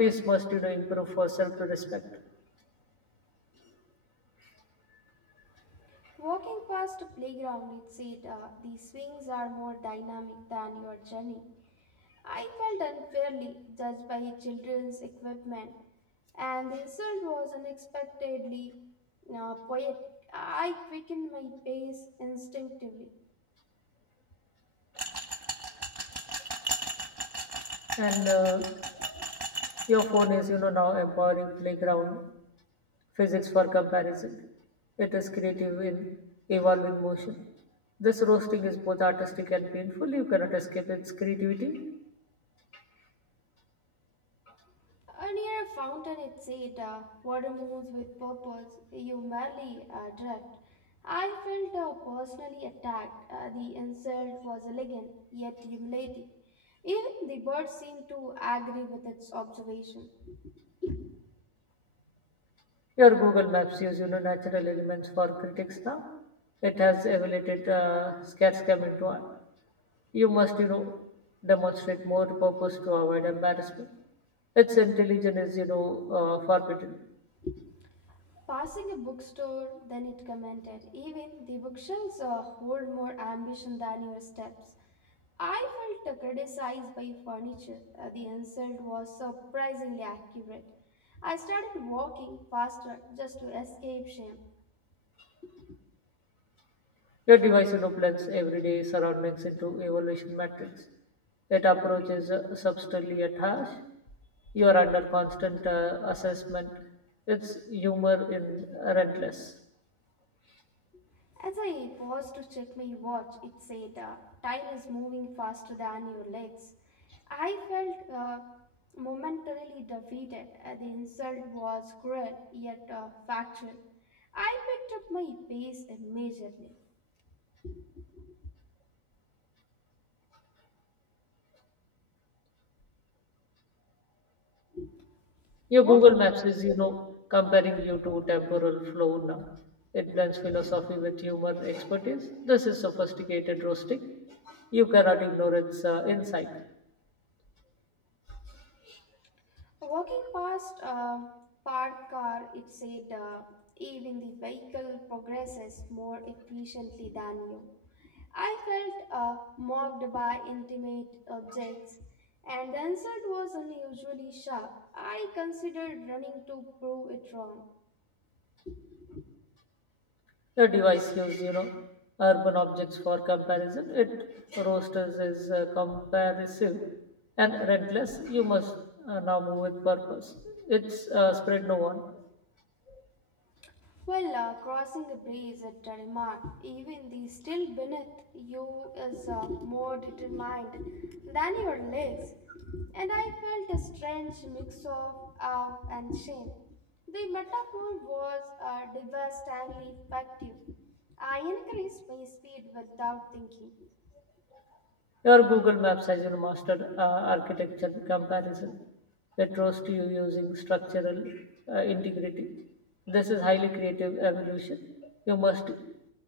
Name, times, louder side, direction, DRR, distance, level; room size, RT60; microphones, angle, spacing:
voice 1, 0.0-2.0 28.0-28.6 29.1-29.2 29.9-32.2 33.2-34.4 35.0-36.1 36.5-37.4 38.0-41.8 63.0-66.0 66.6-69.2 70.1-70.8 71.4-73.9 74.6-76.9 97.3-100.7 101.5-103.7 104.5-106.7 107.3-109.5 135.7-136.9 137.3-139.4 139.9-144.0 144.5-146.5 148.9-149.0 170.6-171.7 172.2-174.1 174.5-176.8 177.4-178.7 179.0-182.2 205.2-208.7 209.4-211.3 211.7-212.5 213.1-214.8 215.3-215.8, left 3 dB, 90° left, 6 dB, 5.3 m, -26 dB
voice 2, 6.2-11.4 12.2-15.7 16.3-18.7 19.3-20.0 20.3-23.1 28.3-28.4 29.1-29.2 45.1-50.4 51.0-56.3 56.8-60.4 60.8-61.1 77.4-77.6 78.5-84.5 85.4-90.6 91.2-94.4 95.4-95.8 111.4-116.5 117.3-118.4 119.0-123.8 124.3-126.7 127.6-127.8 128.2-128.3 134.7-134.9 135.8-136.2 149.8-151.3 151.7-153.5 153.8-157.7 158.0-161.8 162.4-167.6 168.7-169.2 184.1-188.1 188.3-196.5 197.1-200.6 201.2-203.7, left 1 dB, 50° left, 1 dB, 3.6 m, -36 dB
sound 1, 25.0-30.3, right 2 dB, 15° right, 2.2 m, -36 dB
29.5 x 23.5 x 7.5 m, 0.74 s
omnidirectional pair, 1.3 m